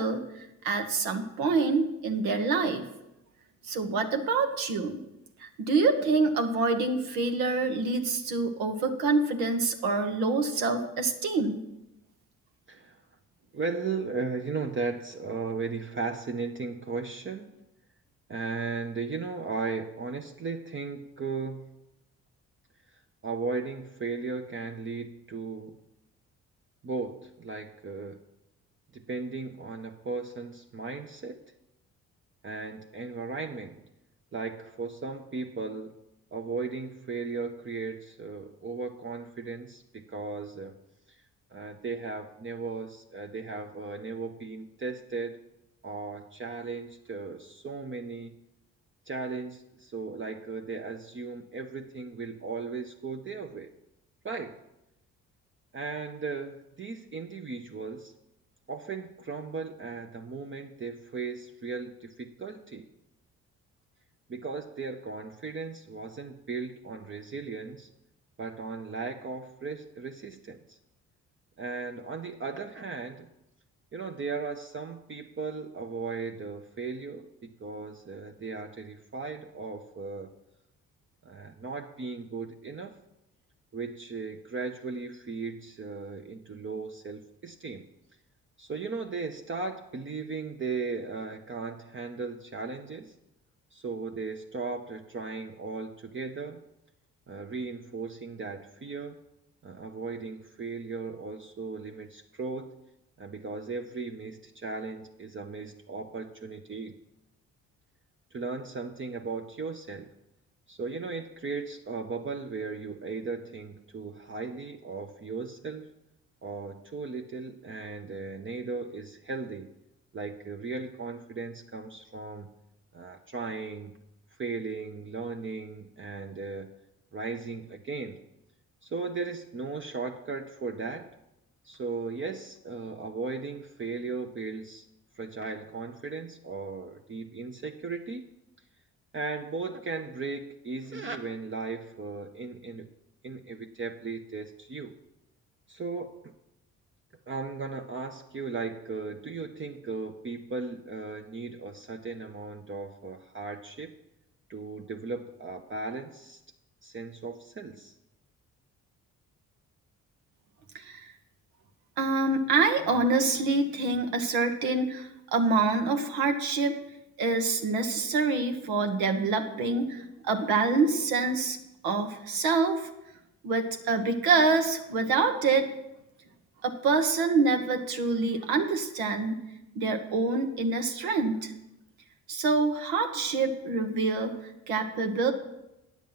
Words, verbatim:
at some point in their life. So, what about you? Do you think avoiding failure leads to overconfidence or low self esteem? Well, uh, you know, that's a very fascinating question. And, you know, I honestly think uh, avoiding failure can lead to both, like, uh, depending on a person's mindset and environment. Like, for some people, avoiding failure creates uh, overconfidence because uh, uh, they have never uh, they have uh, never been tested or challenged uh, so many challenged, so like uh, they assume everything will always go their way, right? And uh, these individuals often crumble at the moment they face real difficulty because their confidence wasn't built on resilience but on lack of res- resistance. And on the other hand, you know, there are some people avoid uh, failure because uh, they are terrified of uh, uh, not being good enough, which uh, gradually feeds uh, into low self esteem. So, you know, they start believing they uh, can't handle challenges, so they stop uh, trying altogether, uh, reinforcing that fear. Uh, avoiding failure also limits growth uh, because every missed challenge is a missed opportunity to learn something about yourself. So, you know, it creates a bubble where you either think too highly of yourself or too little, and uh, neither is healthy. Like, uh, real confidence comes from uh, trying, failing, learning, and uh, rising again. So, there is no shortcut for that. So, yes, uh, avoiding failure builds fragile confidence or deep insecurity, and both can break easily when life uh, in, in, inevitably tests you. So, I'm gonna ask you, like, uh, do you think uh, people uh, need a certain amount of uh, hardship to develop a balanced sense of self? Um, I honestly think a certain amount of hardship is necessary for developing a balanced sense of self with, uh, because without it, a person never truly understands their own inner strength. So hardship reveal capability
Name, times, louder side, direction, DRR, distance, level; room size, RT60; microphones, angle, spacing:
voice 1, 0.0-2.8 3.6-5.0 5.4-11.6 160.7-161.1 162.0-166.8 167.2-171.6 171.8-172.9 173.4-175.7 176.6-179.4 179.7-181.5 182.3-185.3, right 3 dB, 80° right, 5 dB, 1.1 m, -26 dB
voice 2, 12.7-13.0 13.5-17.6 18.3-21.7 22.9-25.8 26.8-28.2 28.9-31.4 32.4-33.8 34.3-36.0 36.3-40.8 41.1-41.2 41.5-45.4 45.8-48.4 49.1-53.7 54.2-54.6 55.7-58.1 58.7-62.9 64.3-67.9 68.4-70.8 71.6-73.3 73.9-80.3 81.2-83.0 83.7-87.9 88.6-93.2 93.7-96.6 97.3-99.2 99.6-102.7 103.2-107.0 108.3-110.1 110.7-115.9 116.4-119.7 120.1-122.5 122.9-123.9 124.4-126.7 127.1-128.2 128.8-131.2 131.6-134.9 135.2-138.2 139.1-142.9 143.2-144.9 145.7-146.3 147.3-153.9 154.5-156.4 156.8-158.0, right 4 dB, 35° right, 4 dB, 0.7 m, -36 dB
9.2 x 7.2 x 5.6 m, 0.89 s
supercardioid pair, 55°, 36 cm